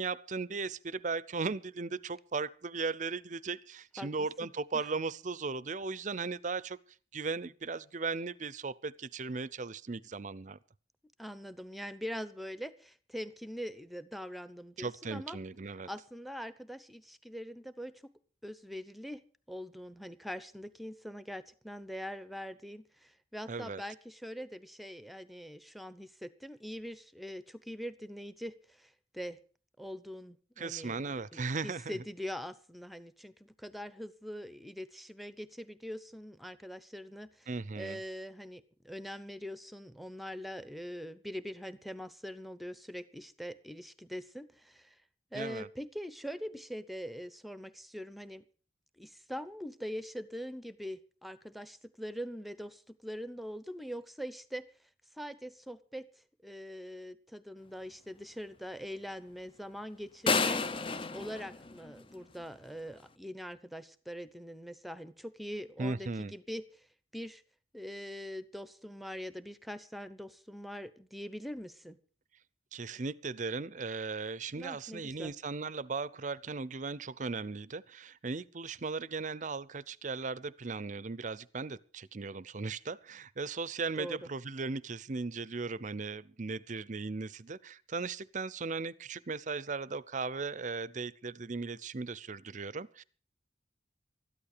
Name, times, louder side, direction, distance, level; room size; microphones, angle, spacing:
voice 1, 0.0-6.8 7.1-10.6 14.8-15.9 23.5-23.8 30.6-32.0 37.5-38.0 45.3-45.7 65.8-66.3 72.7-93.0, right 4 dB, 45° right, 0.6 m, -37 dB
voice 2, 11.2-15.4 15.8-18.1 18.4-29.4 29.8-37.5 37.8-45.0 45.3-48.4 49.0-54.7 55.1-60.8 61.1-66.9 67.1-67.4 67.7-72.0 74.6-75.3 84.0-84.3, equal, ahead, 0.8 m, -43 dB
sound 1, 60.3-62.4, left 4 dB, 30° left, 0.6 m, -31 dB
13.5 x 12.0 x 6.6 m
head